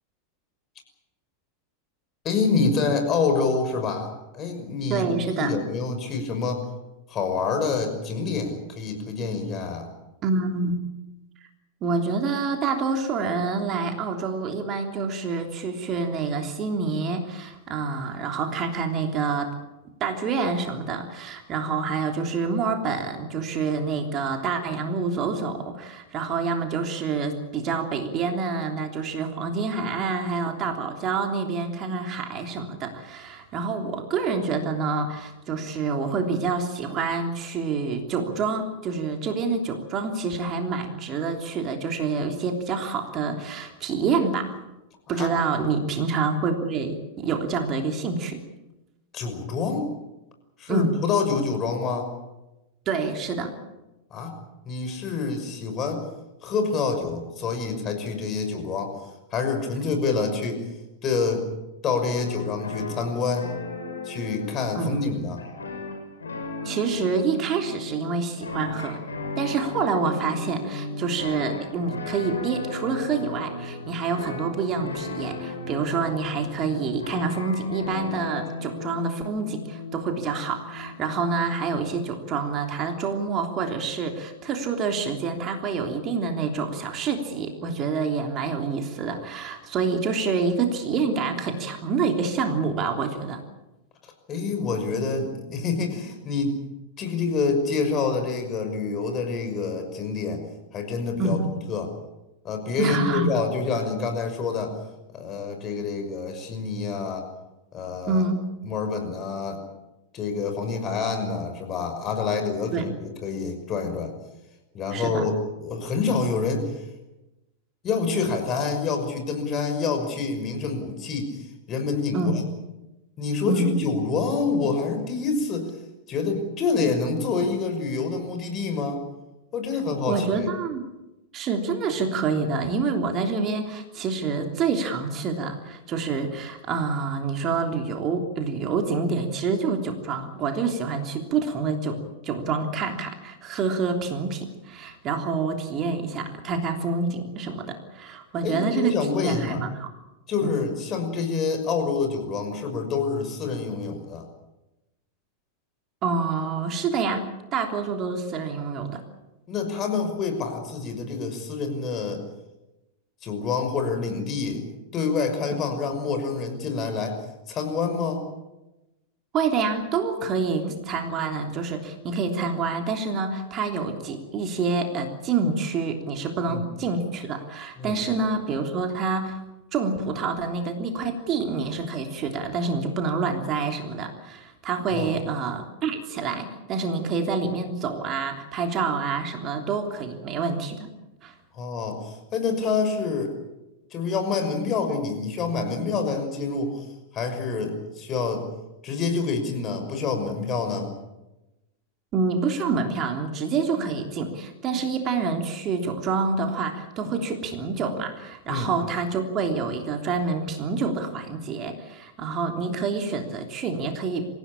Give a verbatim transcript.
哎，你在澳洲是吧？哎，你那对，是的，边有没有去什么好玩儿的景点可以推荐一下呀？嗯，我觉得大多数人来澳洲一般就是去去那个悉尼，啊、然后看看那个大剧院什么的，然后还有就是墨尔本，就是那个大洋路走走，然后要么就是比较北边的，那就是黄金海岸，还有大堡礁那边看看海什么的。然后我个人觉得呢，就是我会比较喜欢去酒庄，就是这边的酒庄其实还蛮值得去的，就是有一些比较好的体验吧。不知啊，道你平常会不会有这样的一个兴趣？酒庄是葡萄酒嗯，酒庄吗？对，是的。啊，你是喜欢喝葡萄酒，所以才去这些酒庄，还是纯粹为了去的到这些酒庄去参观、去看风景嗯。呢？其实一开始是因为喜欢喝，但是后来我发现，就是你可以边除了喝以外，你还有很多不一样的体验。比如说，你还可以看看风景，一般的酒庄的风景都会比较好。然后呢，还有一些酒庄呢，它的周末或者是特殊的时间，它会有一定的那种小市集，我觉得也蛮有意思的。所以就是一个体验感很强的一个项目吧，我觉得。哎，我觉得你这个这个介绍的这个旅游的这个景点还真的比较独嗯。特。呃，别人介绍就像你刚才说的，呃，这个这个悉尼啊，呃，墨嗯，尔本呐、这个黄金海岸呐、是吧？阿德莱德可能也可对，以转一转。然是的。后呃很少有人要不去海滩，要不去登山，要不去名胜古迹、人文景观。嗯你说去酒嗯。庄，我还是第一次觉得这个也能作为一个旅游的目的地吗？我真的很好我觉得奇。是真的是可以的，因为我在这边其实最常去的就是，呃，你说旅游旅游景点其实就是酒庄，我就喜欢去不同的酒酒庄看看，喝喝品品，然后体验一下，看看风景什么的，我觉哎，得这个我想体验问一下，还蛮好。就是嗯。像这些澳洲的酒庄，是不是都是私人拥有的？哦，是的呀，大多数都是私人拥有的。那他们会把自己的这个私人的酒庄或者领地对外开放，让陌生人进来来参观吗？会的呀，都可以参观的，就是你可以参观，但是呢，它有几一些呃禁区你是不能嗯进去的，但是嗯。呢，比如说它种葡萄的那个那块地你是可以去的，但是你就不能乱栽什么的，它会哦，呃盖起来，但是你可以在里面走啊、拍照啊什么的都可以，没问题的。哦，哎，那他是就是要卖门票给你，你需要买门票才能进入，还是需要直接就可以进呢？不需要门票呢？你不需要门票，你直接就可以进。但是，一般人去酒庄的话，都会去品酒嘛，然后嗯，他就会有一个专门品酒的环节，然后你可以选择去，你也可以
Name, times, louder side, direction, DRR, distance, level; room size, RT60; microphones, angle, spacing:
voice 1, 2.2-6.6 7.1-9.9 45.1-45.3 49.1-49.9 50.6-52.1 54.1-54.4 54.7-56.0 56.4-58.9 59.3-60.7 61.0-61.4 61.8-63.5 64.0-65.4 94.3-96.5 97.0-100.4 100.7-101.4 101.7-101.9 102.4-104.8 105.1-107.3 107.7-108.2 108.6-109.6 110.1-114.1 114.7-115.3 115.6-116.8 117.8-122.4 123.2-125.8 126.1-129.0 129.5-130.5 148.4-149.6 150.3-154.2 159.5-162.2 163.2-164.6 164.9-167.2 167.5-168.2 176.5-176.7 177.8-178.0 184.9-185.1 191.5-193.3 193.9-196.9 197.1-198.4 198.8-200.9 208.5-208.7, left 4 dB, 30° left, 5 dB, 6.0 m, -27 dB
voice 2, 4.9-5.6 10.2-10.8 11.8-19.5 20.0-44.6 45.1-48.4 50.7-50.9 52.8-53.5 64.7-65.2 66.6-69.0 69.4-93.4 101.2-101.6 102.8-103.3 108.1-108.4 112.7-112.9 114.9-115.3 122.1-122.4 123.5-123.8 130.1-130.8 131.3-148.9 149.2-149.9 150.4-150.5 156.0-159.0 169.3-179.4 179.7-190.9 191.2-191.3 202.1-214.4, right 4 dB, 30° right, 4 dB, 3.3 m, -27 dB
sound 1, 62.1-81.4, left 3 dB, 75° left, 5.6 m, -36 dB
27.0 x 16.5 x 8.8 m, 1.0 s
figure-of-eight pair, 90°, 0 cm